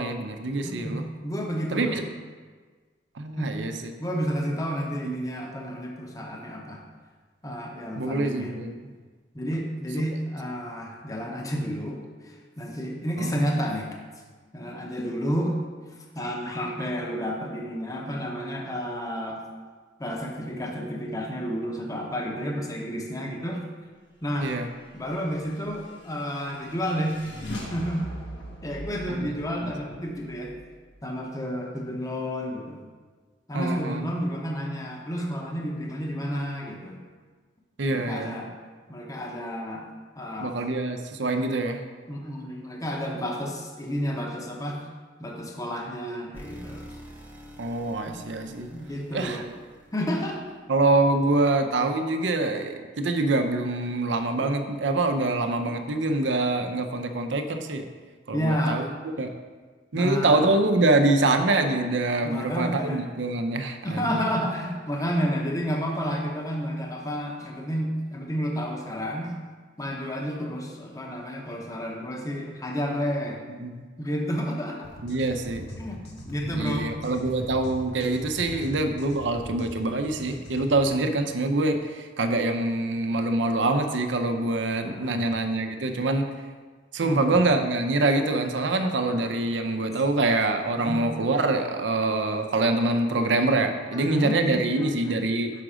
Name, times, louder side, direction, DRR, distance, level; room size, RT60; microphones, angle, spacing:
voice 1, 0.0-1.0 1.7-2.1 3.1-3.9 5.0-5.1 8.0-8.8 10.0-10.1 13.2-13.3 24.4-24.7 29.1-29.3 29.6-29.7 33.5-34.1 37.8-38.4 40.4-41.8 47.6-48.7 49.1-49.4 50.7-57.9 58.3-58.8 59.2-59.3 59.9-64.2 73.6-73.9 75.0-75.6 76.5-86.3 86.9-95.5, right 2 dB, 75° right, 6 dB, 0.6 m, -25 dB
voice 2, 0.6-2.0 3.4-3.6 4.0-6.8 7.4-8.5 9.3-13.9 14.5-15.6 15.9-19.4 20.0-23.6 24.2-24.5 24.9-27.2 27.7-28.1 28.6-30.5 31.0-32.8 33.5-37.0 37.9-38.5 38.9-39.8 40.2-40.6 42.1-44.8 45.2-46.8 48.1-48.2 48.6-49.5 49.9-50.4 58.3-58.9 59.9-60.4 62.2-63.0 63.8-69.3 69.8-73.4 74.0-74.9 75.8-76.0 76.2-76.9 78.5-78.6 84.8-85.3 87.0-87.4 90.8-91.1 93.9-94.9, equal, 20° left, 0 dB, 0.8 m, -31 dB
sound 1, 25.4-31.0, equal, 75° left, 1.5 m, -41 dB
sound 2, 46.3-50.6, equal, 10° right, 0.9 m, -46 dB
sound 3, 74.8-80.9, equal, 60° left, 1.3 m, -41 dB
6.1 x 5.8 x 5.0 m, 1.5 s
head